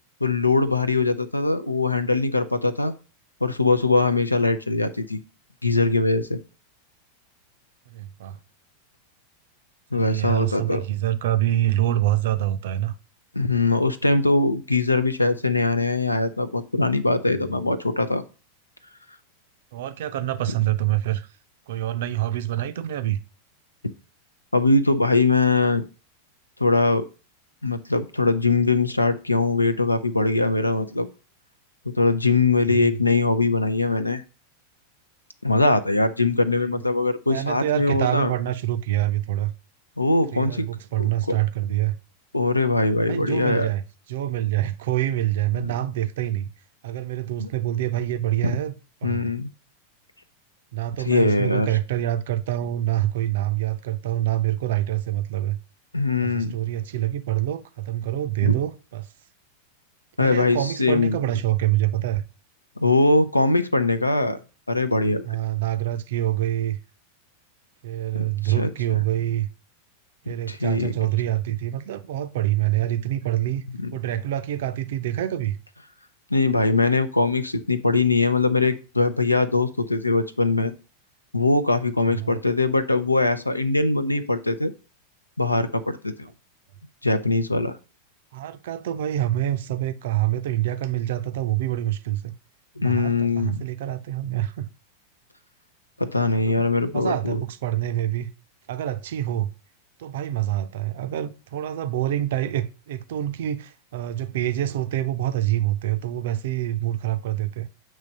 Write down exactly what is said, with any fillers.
तो लोड भारी हो जाता था, वो हैंडल नहीं कर पाता था और सुबह-सुबह हमेशा लाइट चली जाती थी, गीज़र की वजह से। अरे वाह। सही है वैसा यार, उस होता था। समय गीजर का भी लोड बहुत ज्यादा होता है ना। हुँ, उस टाइम तो गीज़र भी शायद से नया-नया ही आया था, बहुत पुरानी बात है, तब मैं बहुत छोटा था। तो और क्या करना पसंद है तुम्हें फिर? कोई और नई हॉबीज बनाई तुमने अभी? अभी तो भाई मैं थोड़ा मतलब थोड़ा जिम विम स्टार्ट किया हूँ, वेट काफ़ी बढ़ गया मेरा मतलब, तो थोड़ा जिम मेरे लिए एक हम्म। नई हॉबी बनाई है मैंने। मज़ा आता है यार जिम करने में, मतलब अगर कोई मैंने तो साथ यार में हो ना। किताबें पढ़ना शुरू किया अभी थोड़ा। ओह! कौन थ्रिलर सी? बुक्स पढ़ना स्टार्ट कर दिया है। अरे भाई भाई भाई जो बढ़िया मिल है। जाए, जो मिल जाए, कोई मिल जाए, मैं नाम देखता ही नहीं। अगर मेरे दोस्त ने बोल दिया भाई ये बढ़िया है, पढ़ लो। हम्म। ना तो मैं ये है उसमें कोई यार। कैरेक्टर याद करता हूँ, ना कोई नाम याद करता हूँ, ना मेरे को राइटर से मतलब है। बस हम्म। स्टोरी अच्छी लगी, पढ़ लो, खत्म करो, दे दो, बस। अरे मैंने यार भाई कॉमिक्स सेम। पढ़ने का बड़ा शौक है मुझे, पता है। ओ कॉमिक्स पढ़ने का। अरे बढ़िया। हाँ, नागराज की हो गई, फिर अच्छा ध्रुव की अच्छा। हो गई, फिर एक चाचा ठीक है। चौधरी आती थी, मतलब बहुत पढ़ी मैंने यार, इतनी पढ़ ली। हम्म। वो ड्रैकुला की एक आती थी, देखा है कभी? नहीं भाई मैंने कॉमिक्स इतनी पढ़ी नहीं है, मतलब मेरे एक दो- भैया दोस्त होते थे बचपन में, वो काफ़ी कॉमिक्स हाँ। पढ़ते थे, बट वो ऐसा इंडियन नहीं पढ़ते थे, बाहर का पढ़ते थे, जापानीज वाला। बाहर का तो भाई हमें उस समय कहाँ, हमें तो इंडिया का मिल जाता था, वो भी बड़ी मुश्किल से। बाहर का कहाँ हम्म। से लेकर आते हैं हम यार। पता नहीं यार मेरे को मजा आता है वो। बुक्स पढ़ने में भी, अगर अच्छी हो तो भाई मजा आता है। अगर थोड़ा सा बोरिंग टाइप, एक, एक तो उनकी अ, जो पेजेस होते हैं वो बहुत अजीब होते हैं, तो वो वैसे ही मूड खराब कर देते हैं।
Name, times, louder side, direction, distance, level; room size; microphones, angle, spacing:
voice 1, 0.2-2.9 3.4-5.2 5.6-6.4 9.9-10.8 13.3-18.2 24.5-25.8 26.6-27.1 27.6-31.1 31.9-34.2 35.4-38.3 40.0-40.7 41.0-41.1 42.3-43.7 45.6-45.7 47.4-47.5 48.4-48.5 49.0-49.5 51.1-51.7 55.9-56.6 58.4-58.5 60.2-61.2 62.8-64.4 64.7-65.3 68.1-68.7 70.3-70.9 73.8-73.9 76.3-80.7 81.3-84.7 85.4-86.3 87.0-87.8 92.8-93.7 96.0-97.4, left 3 dB, 85° left, 0.5 m, -22 dB
voice 2, 7.9-8.4 9.9-12.9 19.7-21.3 21.7-23.2 32.5-33.0 36.7-36.8 37.3-39.5 40.3-42.0 43.1-43.8 44.1-46.5 46.8-48.7 49.0-49.3 50.7-55.6 56.2-59.1 60.2-62.2 65.2-66.8 67.8-69.5 70.2-73.6 73.9-75.6 82.0-82.3 88.3-92.3 92.8-94.7 96.3-98.3 98.7-99.5 100.0-107.7, right 13 dB, 55° right, 0.5 m, -26 dB
7.3 x 3.1 x 5.3 m
figure-of-eight pair, 90°, 0 cm